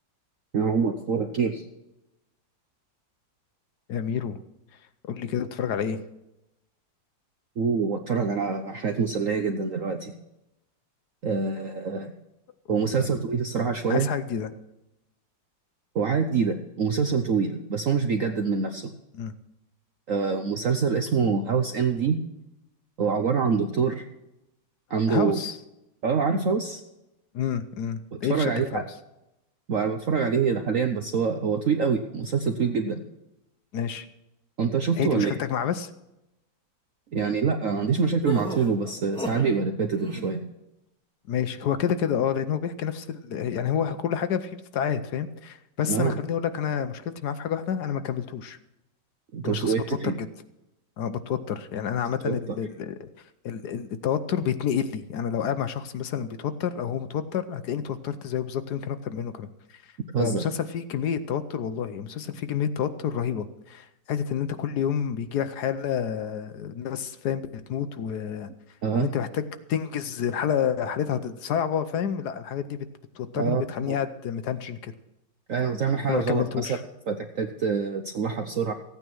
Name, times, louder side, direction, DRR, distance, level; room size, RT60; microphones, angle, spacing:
voice 1, 0.5-1.7 7.6-10.1 11.2-12.1 12.7-14.1 15.9-18.9 20.1-22.2 23.0-24.1 24.9-25.4 26.0-26.8 28.1-28.8 29.7-33.0 34.6-35.3 37.1-40.4 45.8-46.2 49.3-50.2 52.2-52.4 60.1-60.4 68.8-69.1 73.4-73.6 73.9-74.0 75.5-76.8 77.1-78.7, right 5 dB, 55° right, 6 dB, 1.1 m, -25 dB
voice 2, 3.9-4.4 5.0-6.0 12.7-13.1 13.9-14.6 19.1-19.3 25.1-25.6 27.3-28.8 33.7-34.1 35.0-35.9 41.3-48.6 49.4-50.0 51.0-53.1 53.4-59.9 60.2-68.5 68.9-69.4 69.7-72.9 73.1-74.9 76.1-76.8, left 8 dB, 65° left, 11 dB, 1.2 m, -29 dB
sound 1, 38.2-39.6 39.9-40.4, equal, 5° left, 1.8 m, -33 dB
15.5 x 9.0 x 6.2 m, 0.90 s
omnidirectional pair, 2.0 m